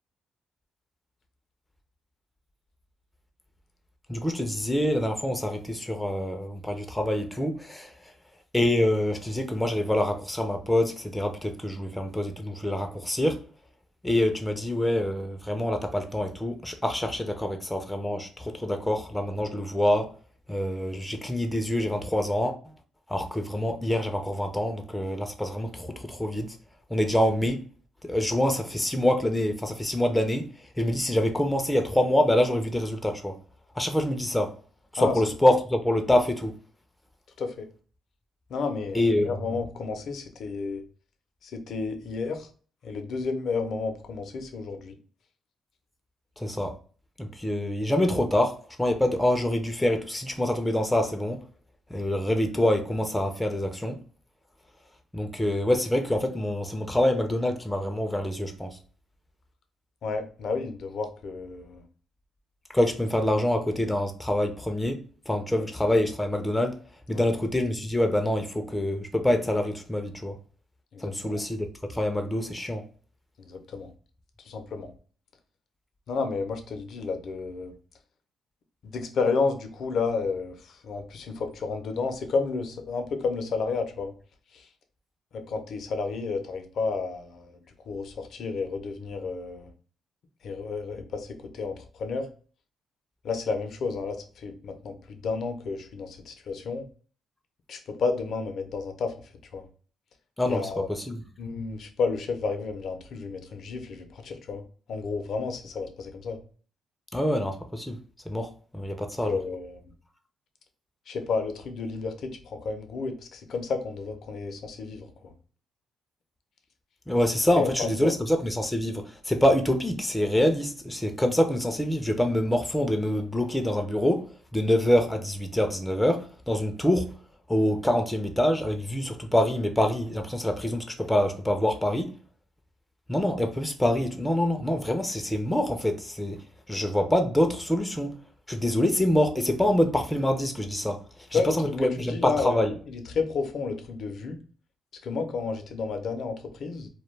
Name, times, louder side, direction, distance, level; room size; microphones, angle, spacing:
voice 1, 4.1-7.9 8.5-13.4 14.0-20.1 20.5-22.5 23.1-26.6 26.9-27.6 28.0-30.5 30.8-33.4 33.8-34.5 34.9-36.5 38.9-39.4 46.4-46.7 47.2-51.4 51.9-54.0 55.1-58.8 62.7-66.8 67.1-70.4 71.0-72.8 100.4-100.6 101.1-101.2 107.1-108.0 108.3-109.4 117.1-124.3 124.5-127.1 127.5-132.1 133.1-136.4 136.7-138.1 138.5-141.0 141.3-142.7, left 1 dB, 10° left, 0.4 m, -26 dB
voice 2, 38.5-40.8 41.4-42.5 42.8-44.9 60.0-61.9 67.1-67.3 70.9-71.4 73.4-73.9 74.4-74.9 76.1-77.7 78.8-84.1 84.5-84.7 85.3-87.6 87.9-89.7 90.4-92.3 93.2-96.9 97.7-99.1 99.5-99.7 100.5-100.9 101.4-104.6 104.9-106.4 109.3-109.9 111.1-115.3 117.6-118.1 141.3-141.7 142.1-142.6 142.9-144.4 145.0-146.9, left 4 dB, 65° left, 0.5 m, -31 dB
2.2 x 2.2 x 3.1 m
cardioid pair, 90°, 0 cm